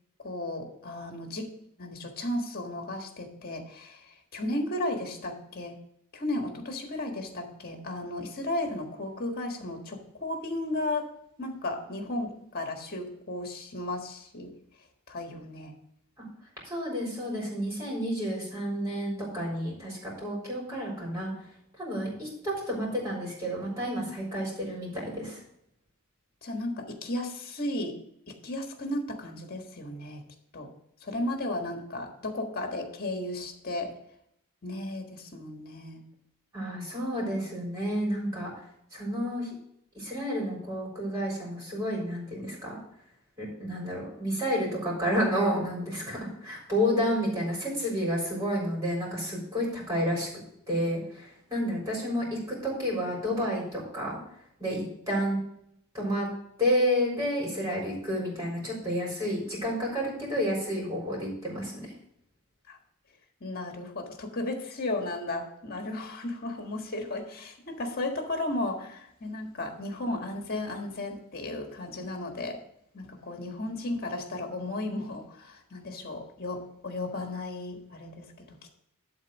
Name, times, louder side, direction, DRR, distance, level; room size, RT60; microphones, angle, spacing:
voice 1, 0.2-5.8 6.1-14.5 15.1-15.8 26.4-28.0 28.3-30.2 30.5-30.7 31.0-34.0 34.6-36.0 62.7-62.8 63.4-72.6 72.9-78.6, left 2 dB, 45° left, 3 dB, 1.6 m, -34 dB
voice 2, 16.6-21.3 21.8-25.4 36.5-38.5 38.9-39.5 39.9-42.8 43.4-50.3 50.7-54.2 54.6-55.4 55.9-56.3 56.6-61.9, equal, 15° right, -4 dB, 4.0 m, -30 dB
11.5 x 3.9 x 6.4 m, 0.73 s
head